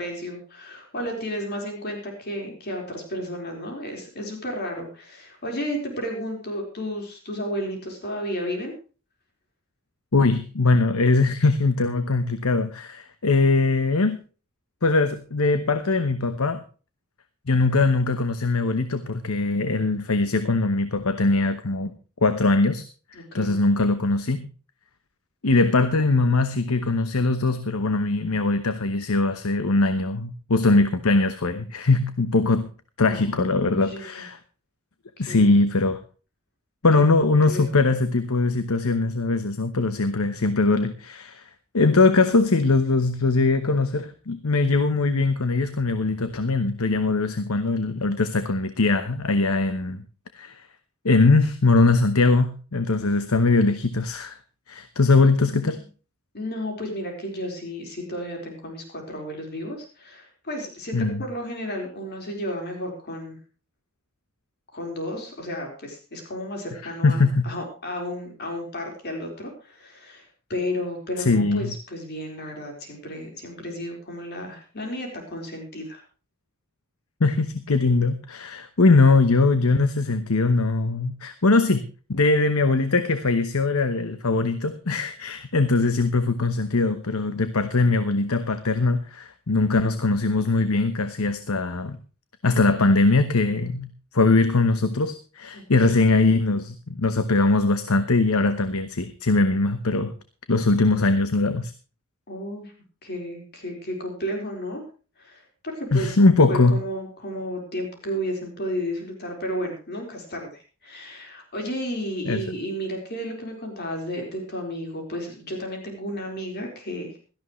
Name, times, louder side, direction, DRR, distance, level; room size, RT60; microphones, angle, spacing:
voice 1, 0.0-8.7 23.1-23.5 33.1-34.3 35.2-35.5 37.2-37.9 55.1-55.8 56.3-63.4 64.7-76.0 87.8-87.9 95.5-95.9 102.3-102.7 103.0-104.8 105.2-106.2 106.5-117.1, equal, 50° left, 1 dB, 4.6 m, -33 dB
voice 2, 10.1-14.2 14.8-16.6 17.5-21.9 22.2-22.8 23.1-24.5 25.4-32.7 33.0-34.4 35.2-36.0 36.8-41.5 41.7-50.0 50.3-50.6 51.0-54.4 54.7-55.8 60.9-61.2 66.8-67.5 71.2-71.7 77.2-81.8 82.1-92.0 92.4-93.9 94.1-100.1 100.5-101.7 105.9-106.8 112.2-112.4, left 3 dB, 85° left, 10 dB, 1.0 m, -21 dB
17.0 x 13.5 x 3.2 m, 0.36 s
head